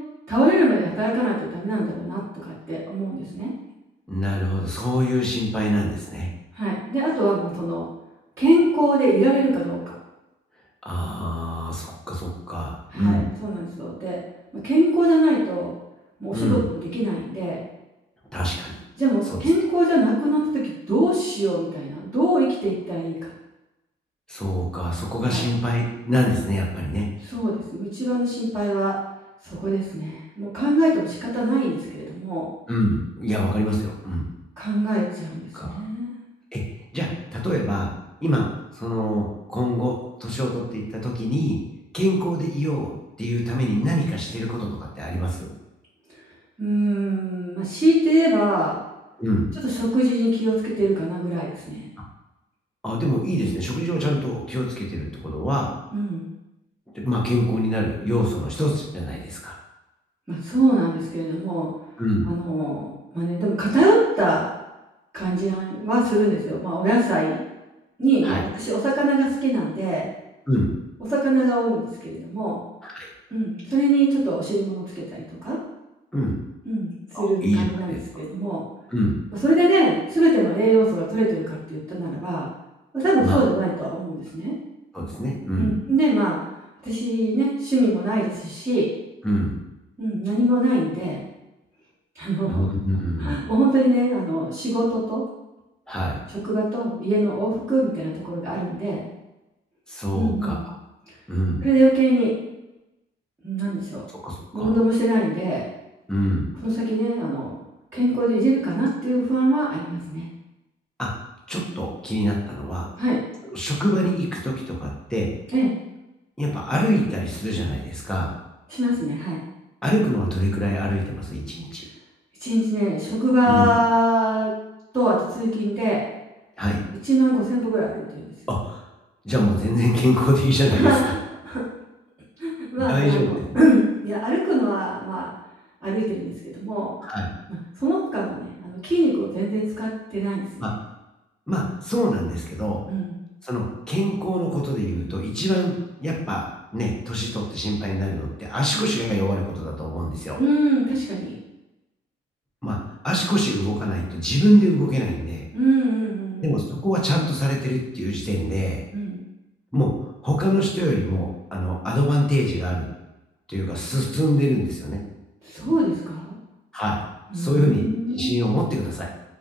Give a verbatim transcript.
変われるまで働かないとダメなんだろうなとかって思うんですね。なるほど、そういう心配なんですね。はい。で、あとはもうその、健康でいられるかどうか。ああ、そっかそっか。うはい、ん。そうなんですよ。で、ま、健康じゃないと、もうお仕事うん。もできないんで、確かに。じゃあもうそうですね。健康じゃなくなった時どうしようみたいな、どう生きていったらいいか。そうか、そこがはい。心配なんですね、やっぱりね。そうです。一番の心配はそこですね。もう考えても仕方ないんですけれども、うん。いや、わかりますよ。うん。考えちゃうんですよか。ね。え、じゃあ、例えば、今、その、今後、年を取っていった時に、健康でいようっていうために何かしてることとかってあります？うーん、ま、強いて言えば、うん。ちょっと食事に気をつけてるかなぐらいですね。あ、でもいいですね。食事をちゃんと気をつけてるってことは、うん。で、まあ、健康になる要素の一つじゃないですか。ま、そうなんですけれども、あうん。の、まね、でも偏った感じなんはするんですよ。ま、お野菜に、ま、はい。私お魚が好きなんで、うん。お魚が多いんですけれども、うん、それにちょっとお汁物つけたりとか、うん。うん、すあ、るいいじゃ感じなんですけないですか。れども、うん。ま、それでね、全ての栄養素が取れてるかって言ったならば、ま、多分まあ、そうでもないとは思うんですね。そうですね。ううん。ん。で、まあ、私ね、趣味もないですし、うん。うん、何もないんで、あの、うんうんうんうん。もうほんとにね、あの、仕事とはい。職場と家の往復みたいなところがあるんで、うんそうか。うん。うん。それで余計に、なんでしょそっかそっう、運動か。もしてないんで、うん。この先ね、あの、健康でいれるかなっていう不安はありますね。あ、ちょっと気になったのは、はい。職場に行く時とかって、ええ、やっぱ歩いたりするじゃないですか。しますね、はい。歩くのはどれくらい歩いてます？いちにち。いちにちね、職うん。場とあと通勤ではい。いちまんごせん歩ぐらい歩いてるんですよ。あ、じゃあもう全然健康的じゃないですか。まあね、大丈夫です。あの、いや、歩くのは、まあ、歩いてるんですけども、はい。ま、その他のね、あの、筋肉を全然使ってないんですあ、ね。まあ、そうなんですけど、うん。その健康のことで言うと、一番やっぱね、年取って心配になるのって足腰が弱ることだと思うんですよ。うーん、確かに。まあ、足腰動かないと自分で動けないんで、うんうんうん。でもそこはちゃんとされてるっていう時点で、うん。もう他の人よりも、あの、アドバンテージがあるというか、進んでるんですよね。そうですか？はい。うーそういう風に自ん。信を持ってください。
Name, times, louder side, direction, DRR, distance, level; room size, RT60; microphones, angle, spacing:
voice 1, 0.3-2.2 2.5-3.5 6.5-7.8 8.4-9.8 12.9-14.2 14.6-15.7 16.2-17.6 19.0-23.1 25.2-25.4 27.2-28.9 29.4-32.5 34.6-36.1 46.6-48.7 49.6-51.8 55.9-56.3 60.3-61.7 62.3-64.5 65.1-67.4 68.0-70.1 71.1-72.6 73.3-75.6 76.6-78.6 79.4-82.4 82.9-84.5 85.6-86.4 86.8-88.9 90.0-91.2 92.1-92.6 93.2-95.2 96.4-99.0 100.1-100.6 101.6-102.3 103.4-104.0 104.5-105.6 106.6-107.5 107.9-110.3 113.0-113.2 115.5-115.7 118.7-119.4 122.4-124.5 124.9-126.0 127.0-128.3 130.7-131.0 131.4-131.6 132.4-135.3 135.8-136.9 137.5-140.7 142.9-143.2 148.7-148.9 150.3-151.3 155.5-156.5 158.9-159.2 165.4-166.3 167.3-168.3, right 1 dB, 15° right, -14 dB, 1.2 m, -22 dB
voice 2, 4.1-6.3 10.8-13.3 16.3-16.6 18.3-18.8 19.2-19.4 24.3-27.1 32.7-34.3 35.5-35.7 36.5-36.6 36.9-37.9 38.2-38.5 38.7-41.6 41.9-42.9 43.2-45.5 49.2-49.5 52.8-55.8 56.9-59.5 62.0-62.3 68.2-68.4 70.5-70.7 72.8-73.1 76.1-76.4 77.1-78.2 78.9-79.2 83.2-83.4 84.9-85.8 89.2-89.6 92.5-93.4 95.9-96.2 99.9-100.6 101.3-101.6 104.2-104.7 106.1-106.5 111.0-111.1 111.5-112.9 113.5-115.3 116.4-118.3 119.8-121.8 123.4-123.7 126.6-126.8 128.5-128.9 129.2-131.1 132.9-133.3 137.0-137.3 140.6-140.7 141.5-142.8 143.4-146.5 146.7-150.4 152.6-152.8 153.0-155.4 156.4-158.8 159.7-162.8 163.5-165.0 166.7-167.0 167.3-169.1, equal, 5° left, -3 dB, 0.7 m, -24 dB
2.5 x 2.4 x 2.3 m, 0.98 s
cardioid pair, 90°, 20 cm